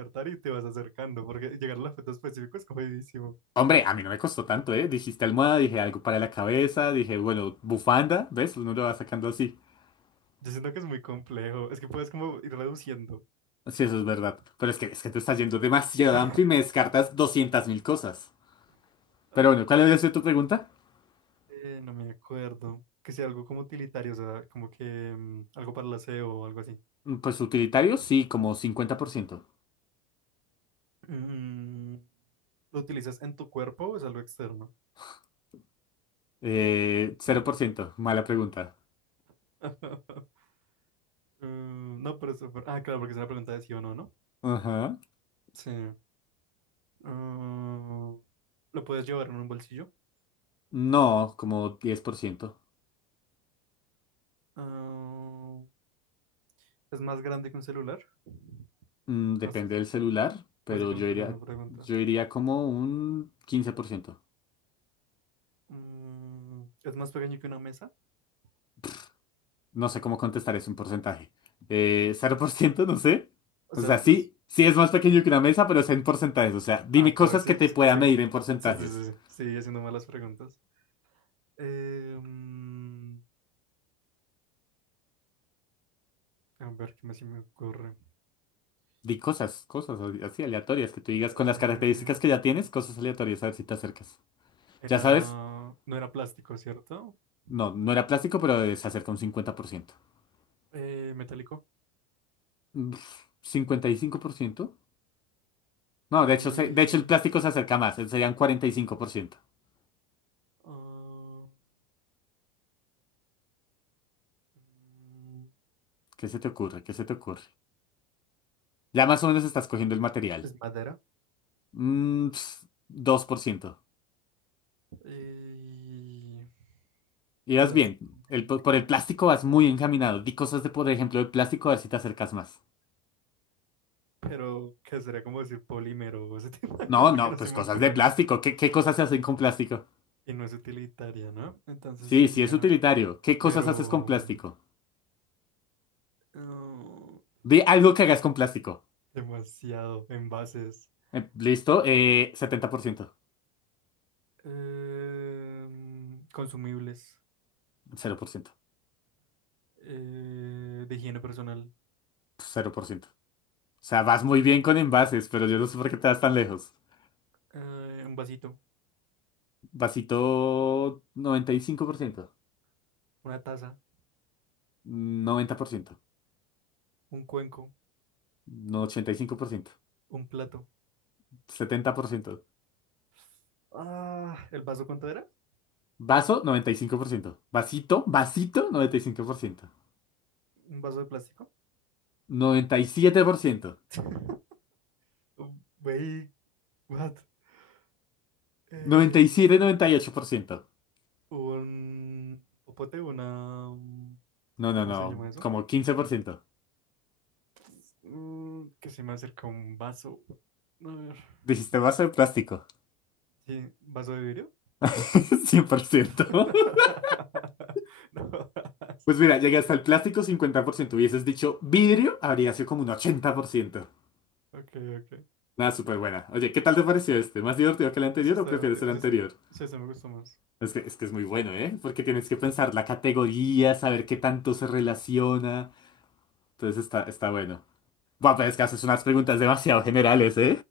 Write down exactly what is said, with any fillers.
descartar y te vas acercando, porque llegar al objeto específico es jodidísimo. Hombre, a mí no me costó tanto, ¿eh? Dijiste almohada, dije algo para la cabeza, dije, bueno, bufanda, ¿ves? Uno lo va sacando así. Yo siento que es muy complejo, es que puedes como ir reduciendo. Sí, eso es verdad. Pero es que, es que te estás yendo demasiado amplio y me descartas doscientas mil cosas. Pero bueno, ¿cuál había sido tu pregunta? Eh, no me acuerdo. Que sea algo como utilitario, o sea, como que mm, algo para el aseo o algo así. Mm, Pues utilitario, sí, como cincuenta por ciento. Mm, ¿Lo utilizas en tu cuerpo o es algo externo? Eh, cero por ciento, mala pregunta. Mm, no, pero eso... Ah, claro, porque es una pregunta de sí o no, ¿no? Ajá. Sí. Ah, ¿lo puedes llevar en un bolsillo? No, como diez por ciento. Ah, ¿es más grande que un celular? Mm, Así, depende del celular, así pero como yo si fuera iría, una pregunta. yo iría como un quince por ciento. Mm, ¿es más pequeño que una mesa? No sé cómo contestar es un porcentaje. Eh, cero por ciento, no sé. O O sea, sea, es... sí, sí es más pequeño que una mesa, pero es en porcentajes. O sea, dime Ah, claro, cosas que sí, te sí, pueda sí. medir en Sí, sí, porcentajes. sí. Sí, haciendo malas preguntas. Eh, mm, a ver, ¿qué más se me ocurre? Di cosas, cosas así aleatorias que tú digas con las características que ya tienes, cosas aleatorias, a ver si te acercas. ¿Ya Era... sabes? No era plástico, ¿cierto? No, no era plástico, pero se acerca un cincuenta por ciento. Eh, metálico. Mm, ¿cincuenta y cinco por ciento? No, de hecho, se- de hecho el plástico se acerca más, serían cuarenta y cinco por ciento. Ah, mm, ¿Qué se te ocurre? ¿Qué se te ocurre? Ya más o menos estás cogiendo el material. ¿es madera? Mm, ps, dos por ciento. Eh, Y vas bien. plástico. El, por por el plástico vas muy encaminado. Di cosas de, por ejemplo, el plástico a ver si te acercas más. Pero, ¿qué sería como decir polímero o ese tipo de No, cosas que no, no se pues me cosas de ocurren? plástico. ¿Qué, qué cosas se hacen con plástico? Y no es utilitaria, ¿no? Entonces Sí, sí es sería... utilitario. ¿Qué cosas haces con Pero... plástico? ah, Di algo que hagas con plástico. demasiado. Envases. Eh, ¿listo? Eh, setenta por ciento. Em, consumibles. Cero por ciento. Eh, de higiene personal. Cero por ciento. O sea, vas muy bien con envases, pero yo no sé por qué te vas tan lejos. Eh, un vasito. Vasito, noventa y cinco por ciento. Una taza. Noventa por ciento. Un cuenco. No, ochenta y cinco por ciento. Un plato. Setenta por ciento. Ah, ¿el vaso cuánto era? Vaso, noventa y cinco por ciento. Vasito, vasito, noventa y cinco por ciento. ¿Un vaso de plástico? Noventa y siete por ciento. Wey, what? Noventa Eh, y siete, noventa y ocho por ciento. un popote, una... No, no, ¿cómo se no. llama eso? Como quince por ciento. Mm, que se me acerca un vaso. A ver. Dijiste vaso de plástico. Sí, ¿vaso de vidrio? Cien por ciento. No. Pues mira, llegué hasta el plástico cincuenta por ciento. Hubieses dicho vidrio, habría sido como un ochenta por ciento. Ok, ok. Nada, súper buena. Oye, ¿qué tal te pareció este? ¿Más divertido que el Sí, anterior o está, prefieres el sí, sí, anterior? sí, ese me gustó más. Es que, es que es muy bueno, ¿eh? Porque tienes que pensar la categoría, saber qué tanto se relaciona. Entonces está, está bueno. Buah, pero es que haces unas preguntas demasiado generales, ¿eh?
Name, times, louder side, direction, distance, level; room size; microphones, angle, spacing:
voice 1, 0.0-3.3 10.4-13.2 16.1-16.4 21.5-26.8 31.1-32.0 32.7-34.7 37.3-37.6 39.6-40.3 41.4-44.1 45.6-45.9 47.0-48.2 48.7-49.9 54.6-55.7 56.9-58.6 59.4-59.7 60.1-60.2 60.7-61.9 65.7-67.9 73.7-74.2 76.9-77.6 77.9-78.1 78.6-80.5 81.6-83.2 86.6-87.9 91.3-92.2 94.8-97.1 100.7-101.6 106.3-107.1 110.6-111.5 114.8-115.5 120.4-121.0 125.0-126.5 127.6-127.8 128.3-128.9 129.5-129.6 134.2-138.1 138.7-138.8 140.3-142.7 143.4-144.4 146.3-147.2 149.1-150.7 154.4-157.1 159.8-161.7 167.5-168.6 173.2-173.8 177.1-177.7 180.1-180.6 183.2-183.3 183.7-185.2 190.6-191.5 193.9-194.4 195.4-196.3 196.9-197.8 198.7-199.5 201.3-202.4 202.8-204.2 204.8-205.4 207.6-210.2 210.8-211.4 213.5-214.5 216.1-216.9 217.4-219.0 224.5-225.2 228.2-229.2 229.5-230.3, right 7 dB, 75° right, 0.8 m, -37 dB
voice 2, 3.6-9.5 13.7-18.2 19.4-20.7 27.1-29.4 35.0-35.2 36.4-38.7 44.4-45.0 50.7-52.5 59.1-61.3 61.9-64.0 68.8-69.0 69.8-71.2 71.7-73.2 73.8-74.2 74.6-78.9 89.0-93.9 94.9-95.3 97.5-99.8 102.7-103.2 103.5-104.7 106.1-109.3 116.2-117.4 118.9-120.4 121.7-122.5 122.9-123.7 127.5-127.9 128.3-132.5 136.9-139.8 142.1-144.5 147.4-148.8 151.1-153.1 158.0-158.3 162.4-163.0 163.8-166.6 169.7-172.3 174.9-175.8 178.5-179.6 181.6-182.4 186.0-189.6 192.3-193.7 198.9-200.6 204.6-206.4 211.5-212.6 214.8-217.2 219.1-223.9 225.6-229.3 230.6-235.7 236.6-237.6 238.2-240.6, left 8 dB, 25° left, 0.4 m, -25 dB
4.1 x 2.9 x 2.3 m
hypercardioid pair, 95°, 17 cm